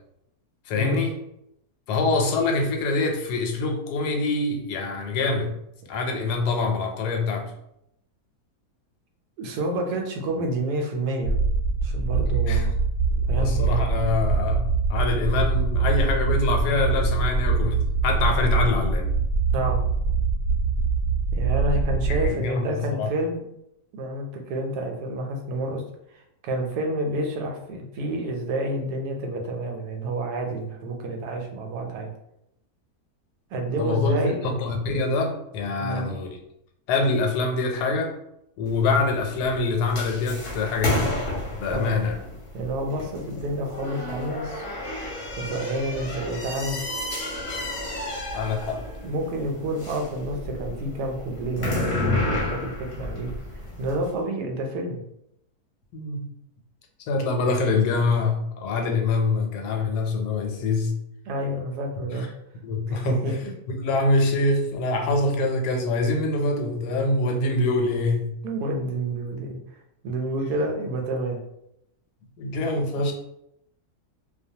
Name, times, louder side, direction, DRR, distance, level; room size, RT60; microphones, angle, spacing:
voice 1, 0.7-1.1 1.9-5.5 5.9-7.5 12.5-12.7 13.1-19.1 22.2-23.1 33.8-36.3 36.9-38.1 38.6-41.2 41.5-42.1 48.3-48.8 55.9-56.2 57.0-60.9 62.1-62.3 62.6-63.2 63.7-68.3 72.4-73.1, left 3 dB, 85° left, 3 dB, 1.1 m, -25 dB
voice 2, 9.4-11.3 11.8-12.7 13.3-13.6 19.5-19.8 21.3-23.4 23.9-25.8 26.1-32.1 33.5-34.5 35.8-36.1 41.7-41.9 42.5-44.6 45.4-46.8 49.0-55.0 61.3-62.3 62.9-63.5 68.4-69.6 70.0-71.4 72.8-72.9, right 1 dB, 85° right, 2 dB, 1.1 m, -29 dB
sound 1, 11.2-22.3, right 4 dB, 65° right, 1.0 m, -23 dB
sound 2, 38.7-54.1, left 2 dB, 60° left, 0.9 m, -32 dB
2.4 x 2.3 x 2.7 m, 0.79 s
omnidirectional pair, 1.6 m